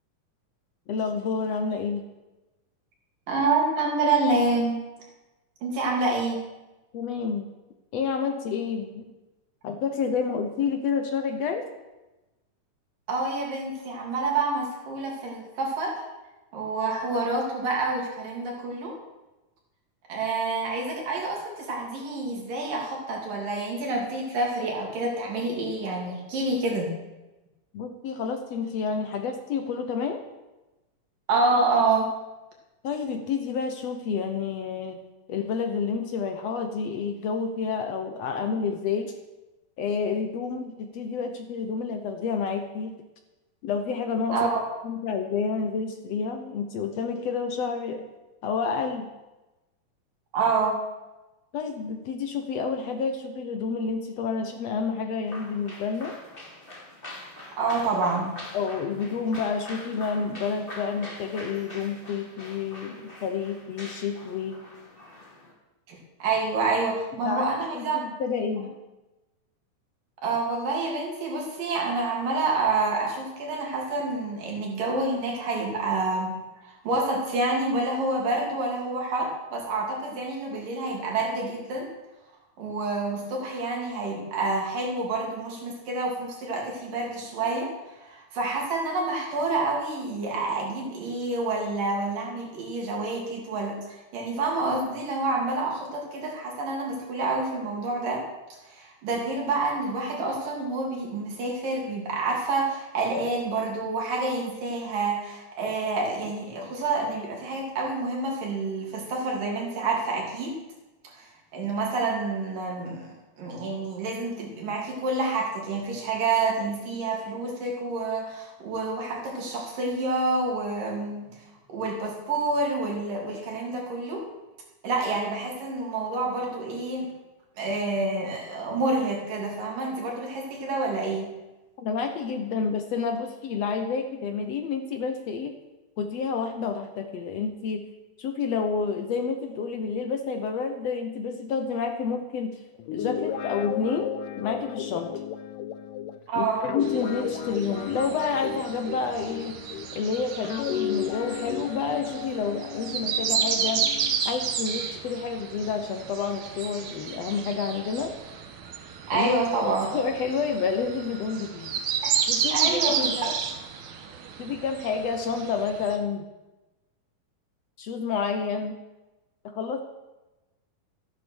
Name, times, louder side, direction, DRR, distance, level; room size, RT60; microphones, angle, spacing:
voice 1, 0.9-2.0 6.9-7.5 7.9-9.1 9.6-11.7 27.7-30.2 32.8-35.0 35.3-39.1 39.8-43.0 43.6-44.4 44.8-48.1 48.4-49.1 51.5-56.2 58.5-64.6 67.2-68.7 131.8-135.5 136.0-137.8 138.2-142.6 142.9-145.1 146.4-149.6 149.9-153.9 154.3-158.2 159.1-159.3 159.6-161.7 162.3-163.3 164.4-166.3 167.8-168.8 169.5-169.8, left 5 dB, 65° left, 6 dB, 1.7 m, -29 dB
voice 2, 3.3-4.8 5.6-6.4 13.1-16.0 16.5-18.9 20.1-26.9 31.3-32.1 44.3-44.6 50.3-50.8 57.6-58.3 65.9-68.0 70.2-76.3 76.6-81.9 82.6-87.7 88.0-98.2 98.7-110.5 111.2-111.3 111.5-113.1 113.4-121.3 121.7-124.3 124.8-127.1 127.6-131.3 146.3-146.6 159.1-159.9 162.0-162.2 162.5-163.3, right 3 dB, 90° right, -1 dB, 4.4 m, -28 dB
sound 1, 55.3-65.5, left 1 dB, 20° left, 2.1 m, -44 dB
Guitar, 142.8-150.0 150.4-154.2, left 10 dB, 85° left, 2.2 m, -34 dB
sound 2, 146.8-166.0, right 7 dB, 65° right, 2.3 m, -31 dB
13.5 x 10.0 x 6.3 m, 1.1 s
omnidirectional pair, 3.7 m